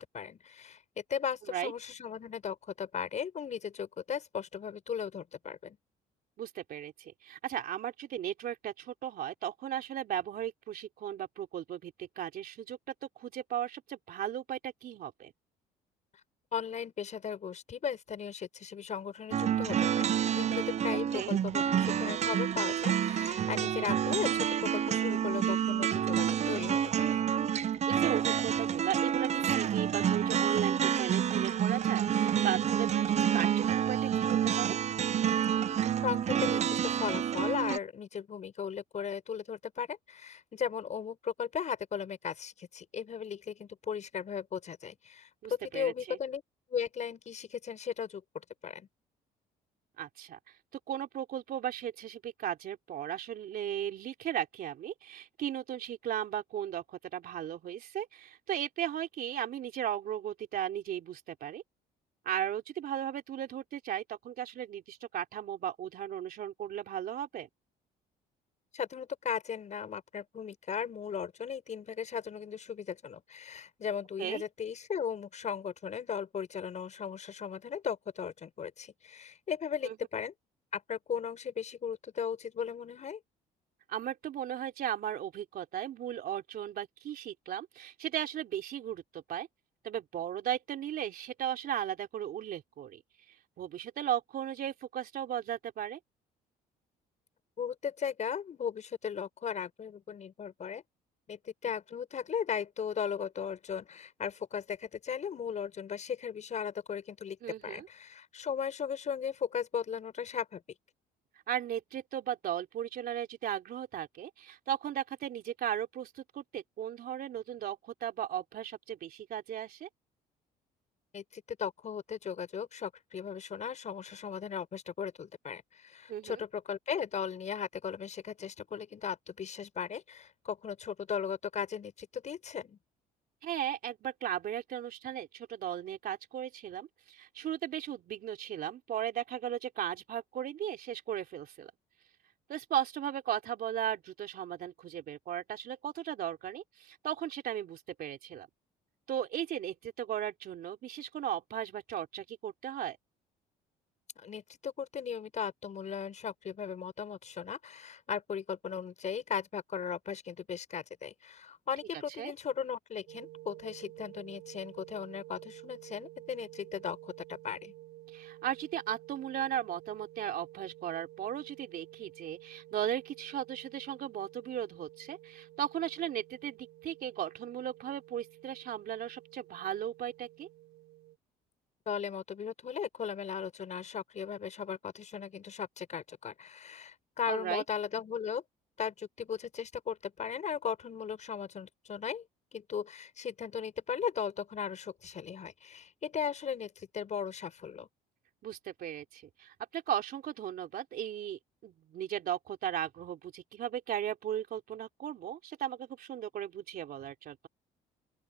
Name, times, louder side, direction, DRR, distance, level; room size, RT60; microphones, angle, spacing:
voice 1, 0.0-5.8 16.5-20.0 20.3-27.2 36.0-46.4 46.7-48.9 68.7-80.3 80.7-83.2 97.6-100.8 101.3-107.4 107.6-110.6 121.1-132.8 154.2-167.7 181.9-188.4 188.8-192.2 192.5-197.9, left 7 dB, 45° left, 7.5 m, -37 dB
voice 2, 6.4-12.8 13.2-15.3 20.9-21.4 27.8-34.8 45.4-46.2 50.0-50.4 50.9-61.6 62.3-67.5 74.2-74.4 79.8-80.0 83.9-89.5 89.8-93.0 93.6-96.0 107.4-107.9 111.5-119.9 126.1-126.4 133.4-141.7 142.5-148.5 149.1-153.0 162.2-162.3 168.1-180.5 187.3-187.6 198.4-207.5, right 10 dB, 60° right, 3.6 m, -36 dB
sound 1, 19.3-37.8, right 9 dB, 40° right, 0.7 m, -29 dB
sound 2, 163.1-181.2, right 16 dB, 85° right, 7.7 m, -52 dB
open air
cardioid pair, 110°, 17 cm